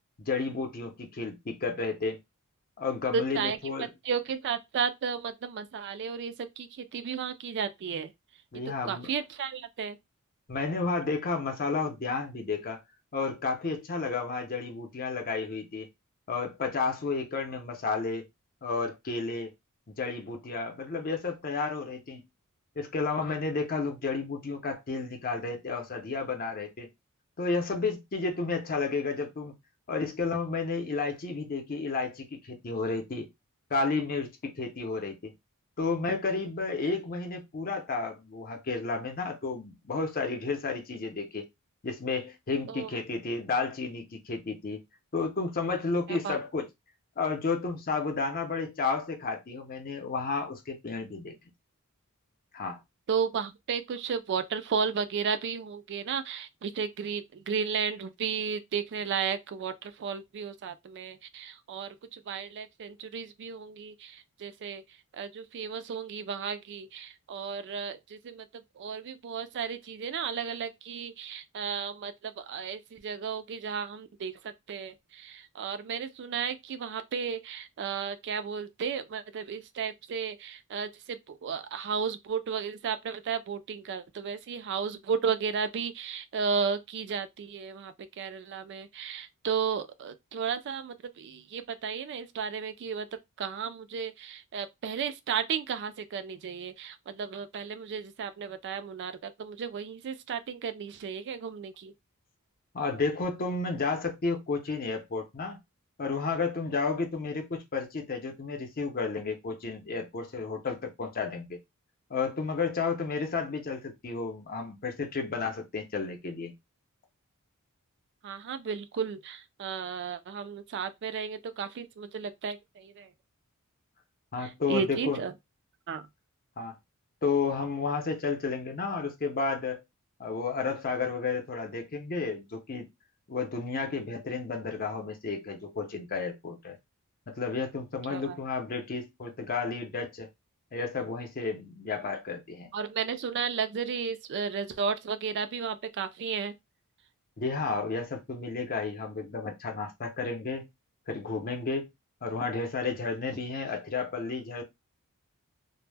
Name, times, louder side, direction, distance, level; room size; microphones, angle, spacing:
voice 1, 0.2-2.2 2.8-3.9 8.5-9.1 10.5-12.8 13.1-15.9 16.3-18.3 18.6-19.5 20.0-22.3 22.8-26.9 27.4-29.5 29.9-33.3 33.7-35.3 35.8-41.5 41.8-44.8 45.1-46.7 47.2-51.3 52.5-52.8 102.7-105.6 106.0-111.6 112.1-116.5 124.3-125.2 126.6-126.7 127.2-129.8 130.2-132.9 133.3-136.8 137.3-140.3 140.7-142.7 147.4-150.7 151.1-151.9 152.2-154.6, left 4 dB, 40° left, 0.6 m, -32 dB
voice 2, 3.1-8.1 8.9-10.0 42.7-42.9 46.1-46.4 53.1-64.8 65.2-93.1 93.4-101.9 118.2-123.1 124.4-125.3 125.9-126.1 138.1-138.4 142.7-146.5, right 6 dB, 50° right, 0.3 m, -34 dB
2.0 x 2.0 x 3.3 m
head